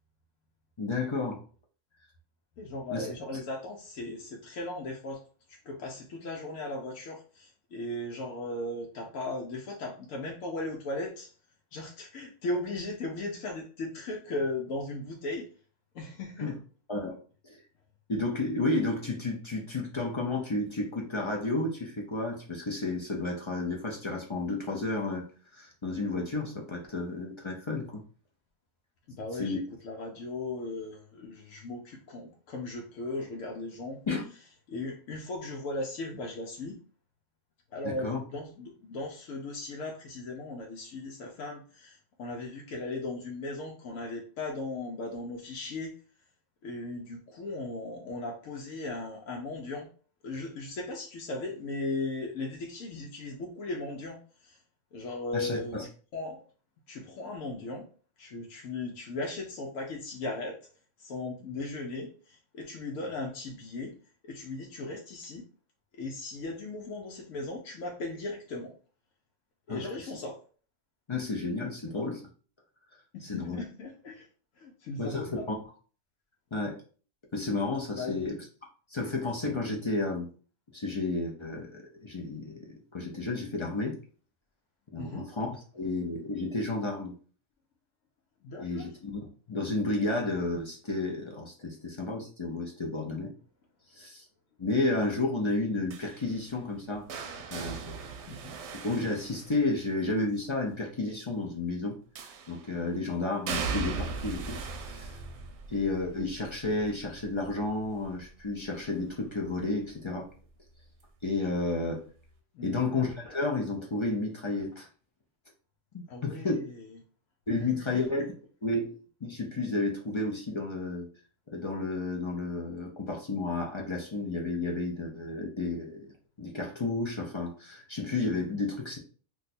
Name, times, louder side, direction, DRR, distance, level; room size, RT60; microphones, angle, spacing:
voice 1, 0.8-1.4 2.9-3.1 16.4-16.5 16.9-17.2 17.4-17.6 18.1-25.2 25.5-28.0 29.4-29.6 34.1-34.2 37.8-38.2 55.3-55.8 69.7-69.9 71.1-72.2 73.2-73.6 75.0-75.6 76.5-76.8 77.3-78.4 78.9-80.3 80.7-84.0 84.9-87.1 88.6-93.3 93.9-94.3 94.6-97.1 97.5-97.8 98.8-102.0 102.5-105.1 105.7-110.3 111.2-112.0 112.6-114.9 115.9-116.6 117.5-118.3 118.6-118.9 119.2-121.1 121.5-126.1 126.4-129.0, left 2 dB, 50° left, 0 dB, 0.3 m, -32 dB
voice 2, 2.6-5.2 5.5-11.3 11.7-15.5 15.9-16.6 29.1-34.0 34.7-36.8 37.7-45.9 46.6-49.9 50.2-54.6 54.9-55.8 56.1-56.4 56.9-57.9 58.2-60.6 61.0-63.9 64.2-65.5 66.0-68.7 69.7-70.4 73.1-74.3 74.6-75.5 77.9-78.2 85.0-85.3 88.4-88.9 97.3-97.4 98.3-98.6 112.5-112.9 116.1-117.0 117.5-118.0, left 2 dB, 85° left, 0 dB, 1.0 m, -37 dB
sound 1, 95.9-99.9 102.1-102.7 103.5-109.3 109.6-110.0 111.3-111.4, right 4 dB, 70° right, 0.8 m, -39 dB
2.5 x 2.3 x 4.0 m, 0.41 s
omnidirectional pair, 1.3 m